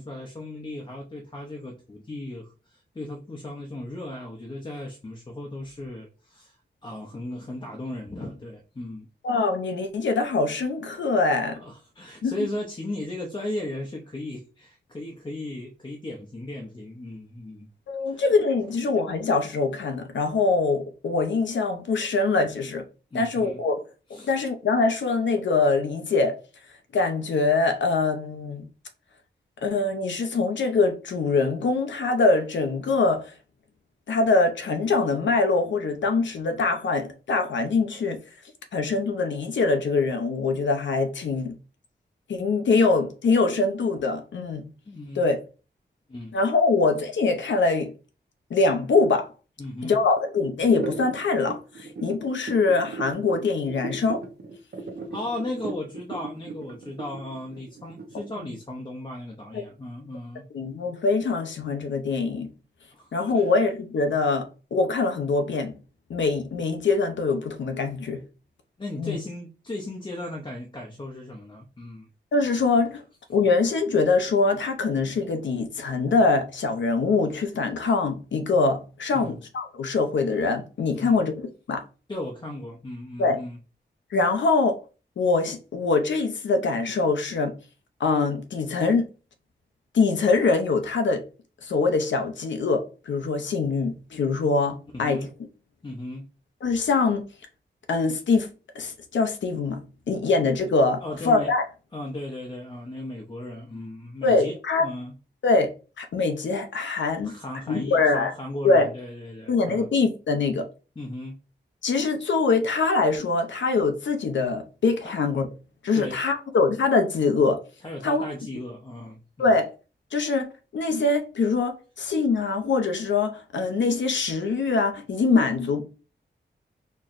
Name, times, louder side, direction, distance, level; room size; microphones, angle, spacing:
voice 1, 0.0-6.6 6.8-9.1 11.5-17.7 18.1-18.2 23.1-23.6 24.1-24.3 44.9-45.2 46.1-46.4 49.6-50.0 55.1-60.4 62.9-63.5 68.8-72.1 79.1-79.4 80.9-81.2 82.1-83.6 94.9-95.3 95.8-96.2 101.0-101.5 101.9-105.1 107.2-109.9 111.0-111.3 115.9-116.2 117.8-119.5, left 1 dB, 25° left, 0.6 m, -36 dB
voice 2, 9.2-11.6 12.2-12.3 17.9-22.8 23.1-23.8 24.3-26.4 26.9-28.6 29.6-33.3 34.1-38.2 38.7-41.6 42.3-44.6 45.2-45.4 46.3-47.9 48.5-49.3 49.8-54.2 59.5-59.6 60.5-62.5 63.1-65.7 66.1-68.2 69.0-69.2 72.3-73.0 73.3-81.8 83.2-83.4 84.1-84.8 85.2-87.5 88.0-89.0 89.9-91.2 91.6-95.3 96.6-97.2 97.9-99.8 100.1-101.7 104.2-104.9 105.4-105.7 106.0-107.4 107.7-108.3 108.6-108.9 109.5-110.7 111.8-115.5 115.8-117.6 118.0-118.2 119.4-119.7 120.1-120.5 120.7-125.8, left 3 dB, 80° left, 0.6 m, -23 dB
sound 1, 50.6-58.4, right 3 dB, 60° right, 0.8 m, -37 dB
4.3 x 3.0 x 2.5 m
wide cardioid pair, 145°, 19 cm